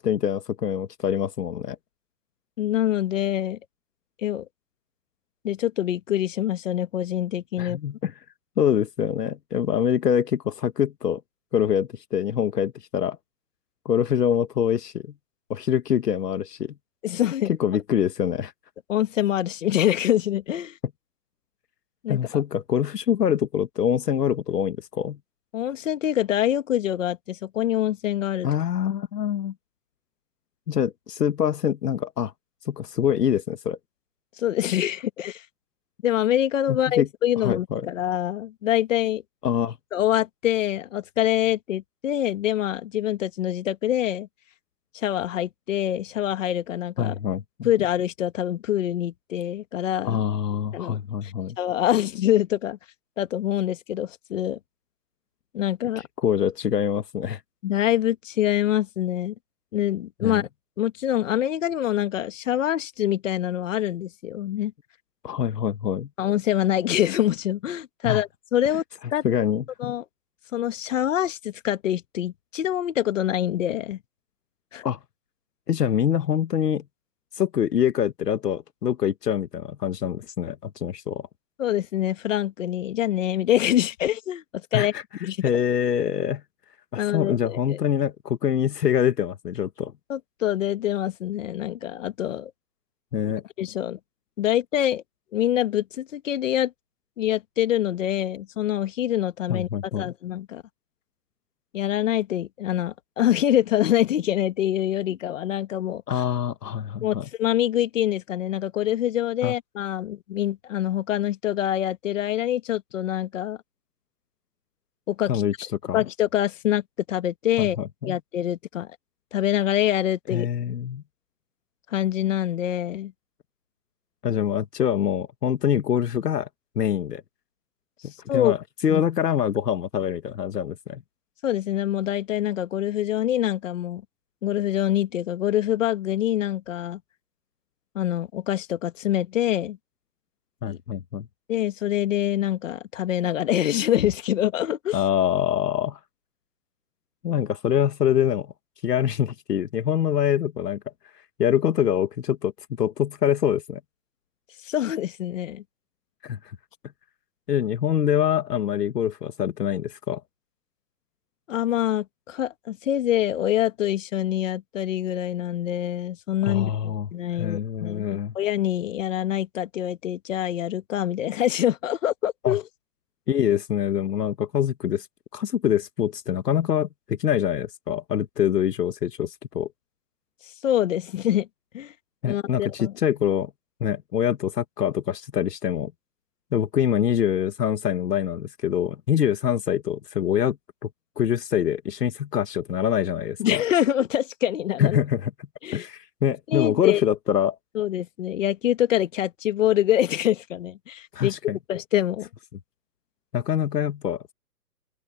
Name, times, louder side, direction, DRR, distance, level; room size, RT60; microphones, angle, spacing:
voice 1, 0.0-1.8 7.6-8.1 8.6-11.2 11.5-13.2 13.9-15.1 15.5-16.7 17.5-18.5 22.1-25.2 28.4-29.5 30.7-32.3 32.7-33.8 36.7-37.1 37.4-37.9 39.4-39.8 47.0-47.7 50.0-51.6 56.0-57.4 60.2-60.4 65.2-66.1 68.0-68.2 69.2-69.9 74.8-75.0 75.7-76.8 77.3-81.3 84.7-85.0 85.4-86.4 86.9-89.9 93.1-93.4 99.5-100.1 106.1-107.3 109.4-109.5 115.3-116.0 117.6-118.2 120.3-121.0 124.2-126.5 126.8-127.2 128.0-131.0 140.6-141.3 144.9-146.0 147.2-148.5 148.8-150.8 151.4-153.8 156.2-156.6 157.5-160.2 166.4-168.3 172.4-172.6 173.3-175.1 175.3-179.7 182.2-183.5 183.8-185.9 186.5-190.6 190.8-190.9 191.2-193.6 194.8-195.3 195.7-197.6 201.1-201.6 203.3-204.3, left 9 dB, 75° left, 1.7 m, -25 dB
voice 2, 2.6-3.6 4.2-4.5 5.4-7.8 17.0-17.5 18.9-20.8 22.0-22.4 25.5-28.5 34.4-35.4 36.0-39.2 39.9-44.3 44.9-47.2 47.6-50.2 50.7-52.8 53.2-54.6 55.5-56.0 57.6-59.3 59.7-60.4 60.8-64.7 66.2-68.8 69.1-69.2 69.8-70.0 70.5-74.0 74.7-74.8 81.6-84.4 84.7-84.9 85.2-85.4 87.0-87.8 90.1-92.5 93.6-94.0 94.4-95.0 95.3-96.7 97.2-99.7 99.9-100.6 101.7-106.0 107.0-113.6 115.1-115.4 115.9-116.8 117.1-117.8 118.1-118.9 119.3-120.5 121.9-123.1 128.3-128.5 128.9-129.0 131.4-134.0 134.4-137.0 137.9-139.8 140.7-140.8 141.5-145.0 154.6-155.6 161.5-168.1 168.3-172.6 180.6-181.5 181.7-181.9 182.3-182.9 193.4-195.0 195.6-195.9 196.5-197.0 197.8-202.3, left 12 dB, 50° left, 2.2 m, -25 dB
open air
hypercardioid pair, 160°, 48 cm